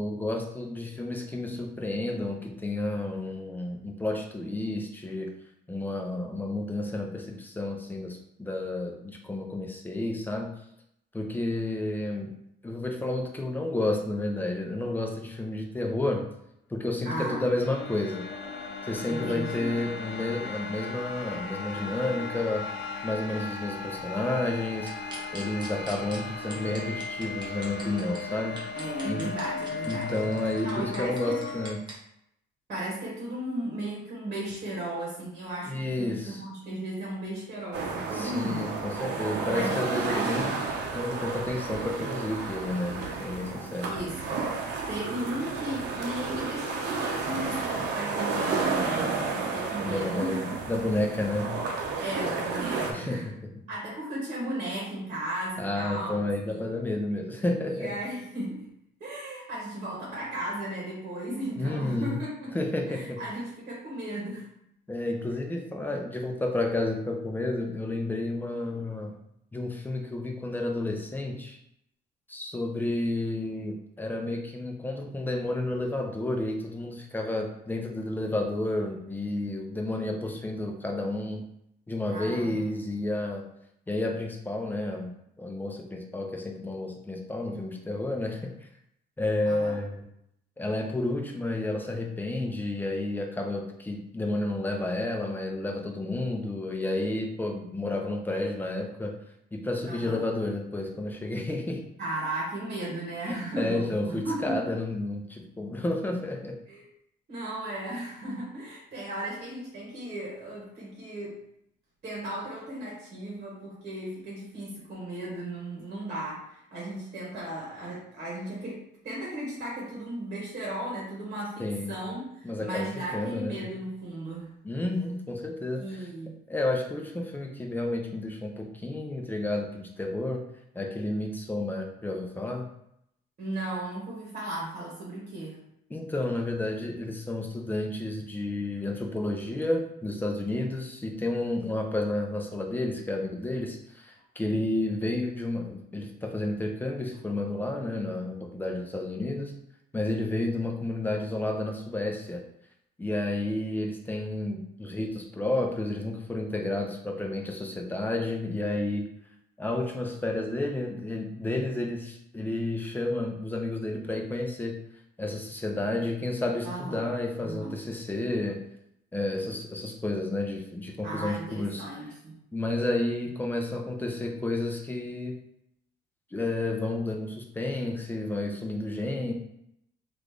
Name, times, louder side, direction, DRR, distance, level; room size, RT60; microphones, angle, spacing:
voice 1, 0.0-5.3 5.7-10.5 11.1-12.3 12.6-16.3 16.7-18.3 18.8-22.7 23.0-24.9 25.3-28.6 29.0-29.2 29.8-31.8 35.7-36.4 38.1-40.5 40.9-43.9 49.9-51.6 52.9-53.5 55.6-57.9 61.6-62.2 62.5-63.2 64.9-69.1 69.5-71.6 72.3-81.4 81.9-83.4 83.9-88.7 89.2-90.0 90.6-99.1 99.5-101.8 103.6-106.6 121.6-121.9 122.4-123.7 124.6-126.1 126.5-130.4 130.7-132.7 135.9-149.5 149.9-152.4 153.0-159.1 159.6-164.7 165.2-168.6 169.1-171.8 172.5-175.4 176.3-179.3, left 2 dB, 10° left, 2 dB, 0.6 m, -31 dB
voice 2, 17.0-17.5 19.1-19.7 28.7-30.2 30.6-31.4 32.7-38.7 39.5-40.3 43.9-44.4 44.9-50.4 52.0-53.3 53.7-56.7 57.8-58.7 59.0-62.5 62.9-64.5 82.1-82.7 89.4-89.7 99.9-100.2 102.0-104.8 106.7-106.9 107.3-111.4 112.0-124.5 125.7-126.3 133.4-135.6 166.6-167.1 167.4-167.7 171.0-172.4, right 1 dB, 45° right, -4 dB, 1.3 m, -35 dB
sound 1, 17.2-31.7, left 4 dB, 80° left, 0.6 m, -37 dB
sound 2, 24.9-26.2 26.5-28.2 28.6-31.9, right 2 dB, 25° right, 0.9 m, -43 dB
sound 3, 37.7-52.9, right 4 dB, 65° right, 0.7 m, -31 dB
3.0 x 2.5 x 3.6 m, 0.77 s
cardioid pair, 115°, 19 cm